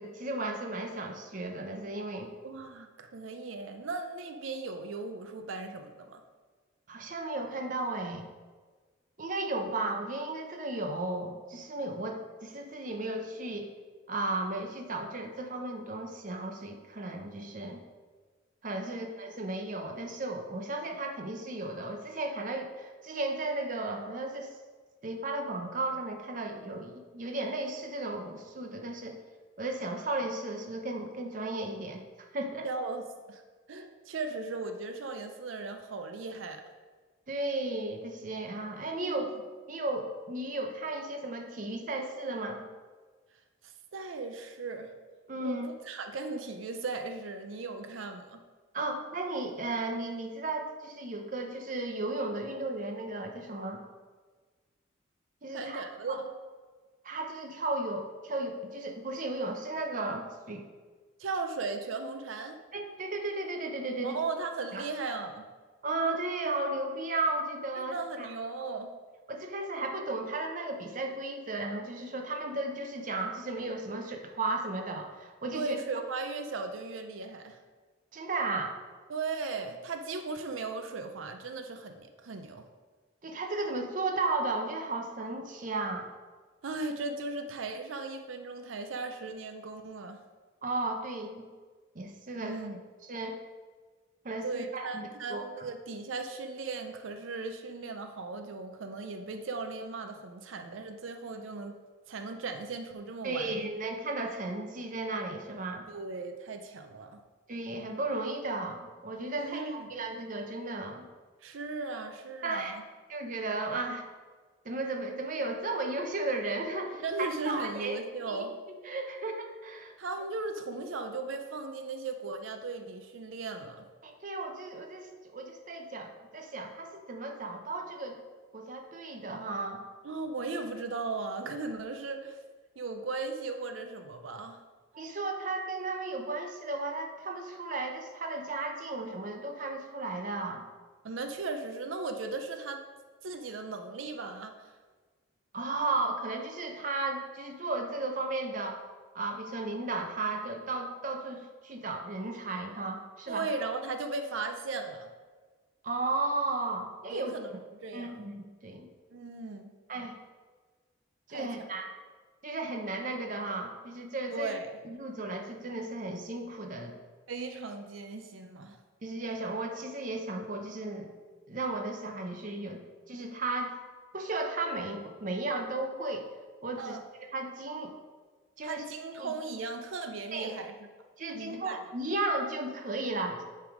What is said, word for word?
其实我还是蛮想学的，但是因为哇，可以。那那边有有武术班什么的吗？好像没有看到哎，应该有吧？我觉得应该这个有，只是没有，我只是自己没有去啊、没有去找这这方面的东西，然后所以可能就是可能是可能是没有，但是我我相信它肯定是有的。我之前看到之前在那个好像是谁发的广告上面看到有有点类似这种武术的，但是我在想少林寺是不是更更专业一点？笑死！确实是，我觉得少林寺的人好厉害啊。对这些啊，哎，你有你有你有看一些什么体育赛事的吗？赛事，我不嗯，咋看体育赛事，你有看吗？哦，那你呃，你你知道就是有个就是游泳的运动员，那个叫什么？就是他太难了，他就是跳泳跳泳，就是不是游泳，是那个水。跳水全红婵。哎，对对对对对对对对对对哦，他很厉害啊，啊，对，好牛逼啊！我记得真的很牛。我最开始还不懂他的那个比赛规则，然后就是说他们都就是讲就是没有什么水花什么的，我就觉对，得水花越小就越厉害。真的啊，对，他几乎是没有水花，真的是很牛很牛。对他这个怎么做到的？我觉得好神奇啊！哎，这就是台上一分钟，台下十年功啊。哦，对，也是的，可嗯，能是可能是对，他，他那个底下训练可是训练了好久，可能也被教练骂得很惨，但是最后就能才能展现出这么完美。对，能看到成绩在那里是吧？对，太强了。对，很不容易的，我觉得太牛逼嗯，了，这个真的。是啊，是啊，唉，就觉得啊，怎么怎么怎么有这么优秀的人，真的是还是我们很优年秀。轻。他们就是从小就被放进那些国家队里训练了。哎，对呀，我就我就是我就是在讲在想他是怎么找到这个国家队的哈？啊、我也不知道啊，可能是有关系或者什么吧。你说他跟他们有关系的话，他看不出来，但是他的家境什么的都看不出来的。嗯那确实是，那我觉得是他自己的能力吧。哦，可能就是他就是做这个方面的啊，比如说领导，他就到到处去找人才哈，是吧？对，然后他就被发现了，哦，也有可能，有可能是这样。嗯，对，嗯，哎，这个太强。很难，就是很难那个的哈，就是这这一对，路走来是真的是很辛苦的。非常艰辛嘛。就是要想，我其实也想过，就是让我的小孩就是有，就是他不需要他每每一样都会，我只是觉嗯，得他精，就是他精通一样特别厉害，是吧？就是精明白。通一样就可以了。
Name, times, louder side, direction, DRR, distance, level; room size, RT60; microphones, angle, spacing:
voice 1, 0.0-2.3 6.9-8.3 9.2-13.7 14.1-17.8 18.6-24.5 25.0-29.2 29.6-32.0 32.3-32.7 37.3-39.3 39.7-42.6 45.3-45.7 48.7-53.8 55.4-55.8 56.1-56.2 57.0-60.6 62.7-64.2 64.7-64.8 65.8-68.3 69.3-75.8 78.1-78.8 83.2-86.1 90.6-91.4 91.9-92.6 93.1-93.4 94.2-95.4 103.2-105.9 107.5-111.0 112.4-112.7 113.1-114.0 114.6-118.0 118.3-118.4 118.8-119.9 124.0-128.2 128.5-129.8 134.9-140.6 145.5-148.8 149.1-153.5 155.8-157.3 157.9-158.9 159.9-160.1 161.3-161.9 162.4-164.5 164.8-166.9 169.0-171.1 171.5-172.8 173.1-173.8 174.1-176.3 176.6-177.0 177.3-177.9 178.6-178.8 179.2-179.3 180.3-180.6 181.2-183.4, right 2 dB, 45° right, 3 dB, 0.7 m, -34 dB
voice 2, 2.4-6.2 18.9-19.0 32.6-33.0 33.3-33.4 33.7-36.6 39.0-39.3 43.6-44.9 45.4-48.4 55.5-56.3 61.2-62.6 64.0-65.5 67.8-68.9 75.5-77.6 79.1-82.6 86.6-90.2 92.4-92.8 94.4-101.8 102.1-103.7 105.9-107.2 109.4-109.9 111.4-112.8 117.0-118.6 120.0-123.9 130.0-132.4 132.8-134.6 141.0-142.8 143.2-144.7 153.3-155.1 157.1-158.2 159.1-159.7 161.3-161.7 164.3-164.7 167.3-168.8 176.8-177.0 178.6-180.7 181.3-181.8, right 3 dB, 90° right, 6 dB, 0.5 m, -37 dB
9.1 x 3.4 x 4.9 m, 1.4 s
head